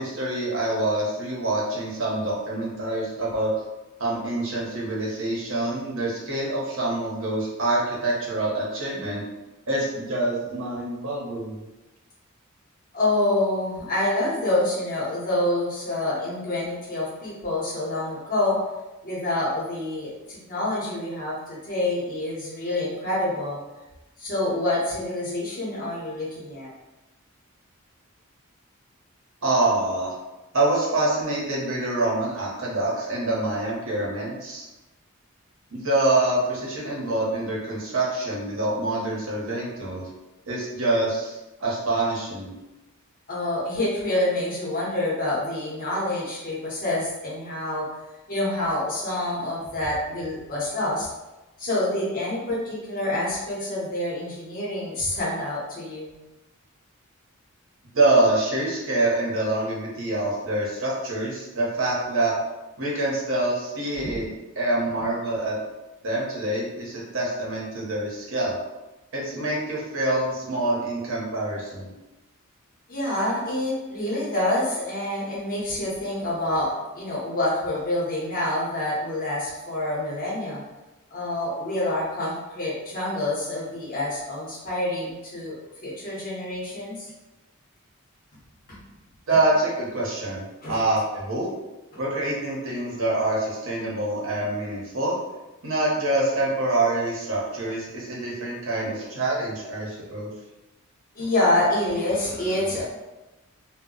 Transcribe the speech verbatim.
History, I was rewatching some documentaries about um, ancient civilization. The scale of some of those architectural achievements is just mind-boggling. Oh, I love those, you know, those uh, ingenuity of people so long ago without the technology we have today is really incredible. So, what civilization are you looking at? Ah, I was fascinated by the Roman aqueducts and the Mayan pyramids. The precision involved in their construction without modern surveying tools is just astonishing. Uh, it really makes you wonder about the knowledge they possessed and how, you know, how some of that will was lost. So, did any particular aspects of their engineering stand out to you? The sheer scale and the longevity of their structures, the fact that we can still see it and marvel at them today is a testament to their skill. It's make you feel small in comparison. Yeah, it really does, and it makes you think about, you know, what we're building now that will last for a millennium. Uh, will our concrete jungles uh, be as inspiring to future generations? That's a good question. Uh, I hope we're creating things that are sustainable and meaningful, not just temporary structures. It's a different kind of challenge, I suppose. Yeah, it is. It's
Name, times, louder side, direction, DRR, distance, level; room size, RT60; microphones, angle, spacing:
voice 1, 0.0-3.5 4.0-9.2 9.7-11.6 29.4-30.1 30.5-34.7 35.7-40.1 40.5-42.5 57.9-62.4 62.8-64.3 64.6-65.6 66.0-68.6 69.1-71.9 89.3-91.5 92.0-95.2 95.6-100.3, right 2 dB, 65° right, -4 dB, 0.8 m, -26 dB
voice 2, 12.9-18.6 19.0-23.6 24.2-26.7 43.3-47.9 48.3-51.1 51.6-56.1 64.0-64.3 72.9-80.6 81.1-87.1 88.7-88.8 90.6-90.8 101.1-102.8, left 1 dB, 40° left, -6 dB, 0.9 m, -27 dB
2.2 x 2.1 x 3.7 m, 1.0 s
head